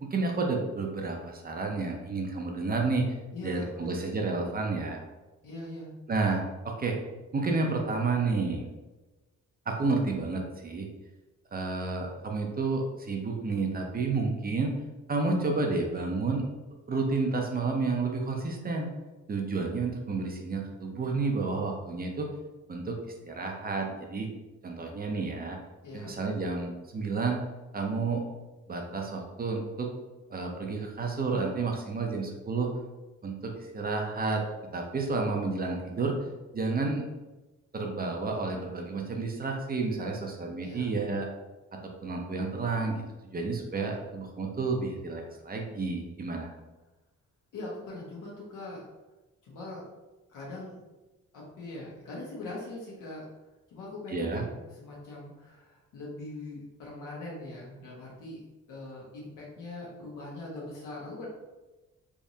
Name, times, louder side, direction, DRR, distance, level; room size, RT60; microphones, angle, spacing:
voice 1, 0.0-3.1 3.4-5.0 6.1-7.0 7.3-8.7 9.7-10.9 11.5-14.7 15.1-16.5 16.9-18.9 19.3-22.3 22.7-24.3 24.6-25.6 25.9-27.4 27.7-28.2 28.7-29.9 30.3-32.7 33.2-34.4 34.7-36.2 36.5-37.1 37.7-41.3 41.7-43.0 43.3-46.5 54.1-54.4, right 3 dB, 30° right, 1 dB, 0.6 m, -30 dB
voice 2, 3.3-4.0 5.4-5.9 25.8-26.1 40.6-40.9 47.5-48.8 49.4-49.8 50.3-50.8 51.3-53.3 53.7-58.4 58.7-61.3, left 2 dB, 85° left, -4 dB, 1.3 m, -41 dB
3.6 x 3.1 x 2.7 m, 1.1 s
cardioid pair, 110°, 31 cm